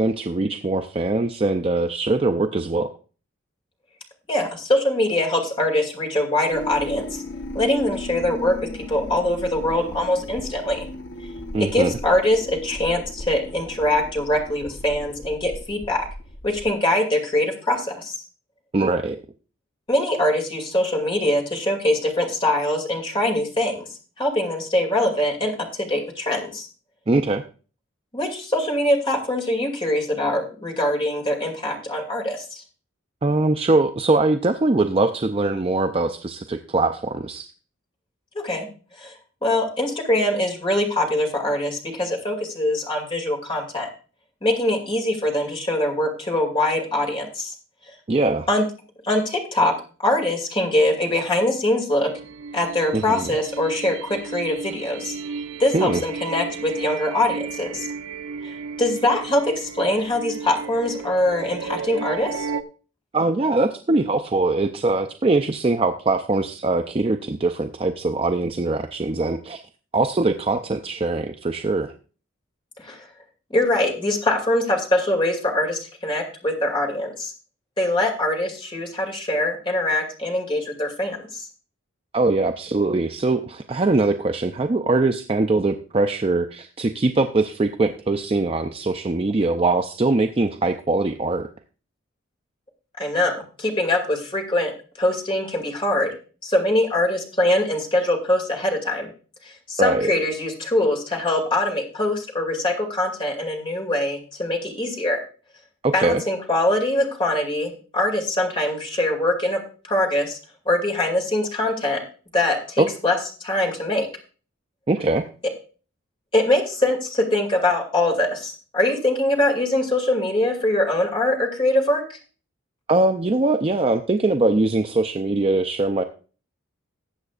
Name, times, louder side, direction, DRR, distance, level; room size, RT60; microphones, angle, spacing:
voice 1, 0.0-2.9 11.5-11.9 18.7-19.2 27.1-27.4 33.2-37.5 48.1-48.5 52.9-53.3 55.7-56.0 63.1-69.6 69.9-71.9 82.1-91.5 99.8-100.1 105.8-106.2 112.8-112.9 114.9-115.2 122.9-126.0, right 2 dB, 25° right, 6 dB, 0.4 m, -22 dB
voice 2, 4.3-7.2 7.5-10.9 11.6-16.1 16.4-18.2 19.9-23.8 24.2-26.7 28.1-32.6 38.3-38.7 39.0-43.9 44.4-47.5 47.9-48.0 48.5-48.6 49.0-49.7 50.0-52.1 52.5-57.9 58.4-62.5 72.8-73.1 73.5-77.3 77.8-81.5 93.0-94.7 95.0-96.1 96.4-99.1 99.4-105.2 105.9-109.6 109.8-110.4 110.7-112.0 112.3-114.1 116.3-122.2, left 1 dB, 25° left, 2 dB, 2.3 m, -23 dB
sound 1, 6.5-16.7, left 1 dB, 55° left, 0.8 m, -36 dB
sound 2, 52.0-62.6, right 5 dB, 70° right, 0.7 m, -34 dB
19.0 x 7.9 x 2.4 m, 0.37 s
head